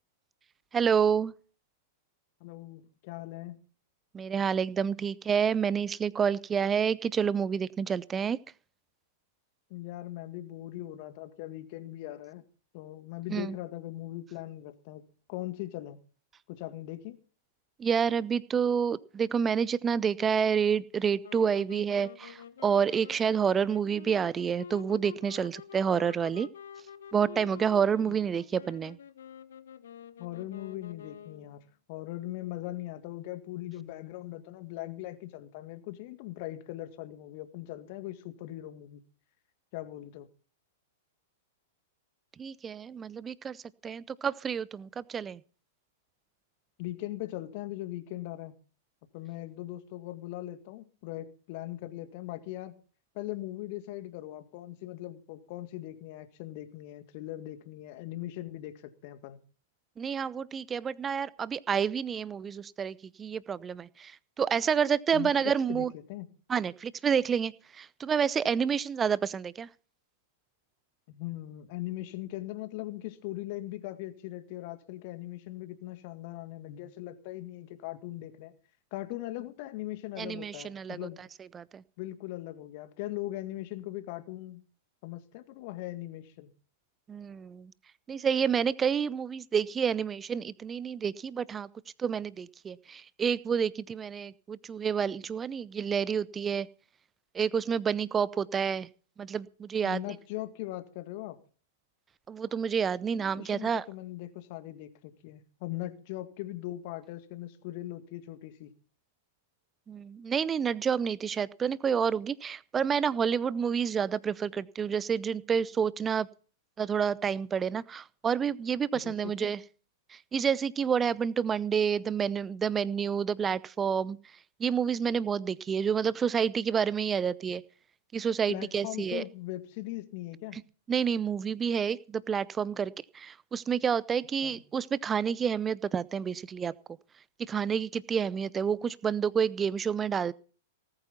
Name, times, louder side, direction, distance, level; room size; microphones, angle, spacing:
voice 1, 0.7-1.3 4.1-8.4 13.3-13.6 17.8-26.5 27.1-29.0 42.4-45.4 60.0-65.9 66.5-69.7 80.2-81.1 81.5-81.8 87.1-87.7 88.1-91.7 92.0-96.7 97.3-98.9 99.2-100.0 102.3-103.8 109.9-116.3 116.8-119.6 120.1-124.2 124.6-127.6 128.1-129.2 130.5-130.6 130.9-136.7 137.5-140.3, right 7 dB, 20° right, 0.6 m, -29 dB
voice 2, 2.4-3.6 9.7-12.4 12.7-15.0 15.3-16.0 16.5-17.2 28.1-28.2 30.2-39.0 39.7-40.3 46.8-48.6 49.1-52.7 53.1-59.4 65.1-65.3 65.7-66.3 71.1-78.5 78.9-81.2 82.0-84.6 85.0-86.5 99.8-101.4 103.1-108.7 118.9-119.1 119.4-119.5 128.5-130.6 134.4-134.6, left 15 dB, 45° left, 1.9 m, -40 dB
sound 1, 21.2-31.6, left 8 dB, 65° left, 1.1 m, -47 dB
18.5 x 9.0 x 5.8 m
figure-of-eight pair, 100°, 0 cm